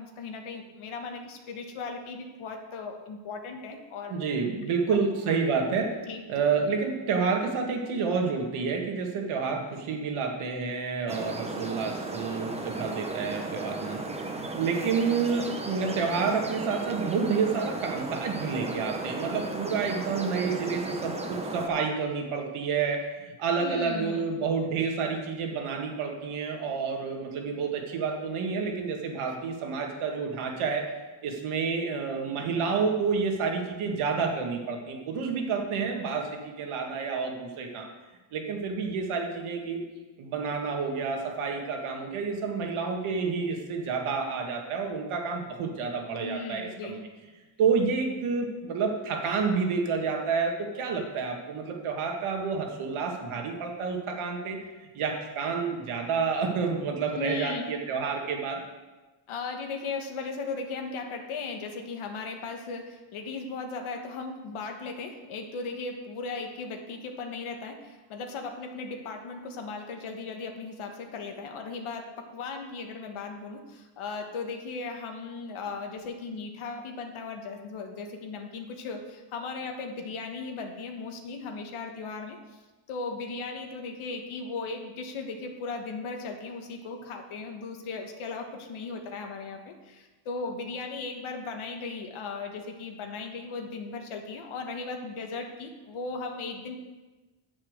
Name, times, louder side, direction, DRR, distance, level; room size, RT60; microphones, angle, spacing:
voice 1, 0.0-4.3 5.3-5.4 6.1-6.2 23.6-24.3 46.2-47.0 57.1-57.7 59.3-82.6 82.9-96.8, left 4 dB, 80° left, 3 dB, 1.5 m, -37 dB
voice 2, 4.1-5.9 6.3-30.8 31.2-37.9 38.3-39.8 40.2-47.0 47.6-54.6 54.9-58.6, right 5 dB, 80° right, 1 dB, 2.1 m, -29 dB
sound 1, 11.1-21.7, right 2 dB, 15° right, 1.0 m, -35 dB
8.7 x 7.4 x 6.7 m, 1.2 s
cardioid pair, 125°, 49 cm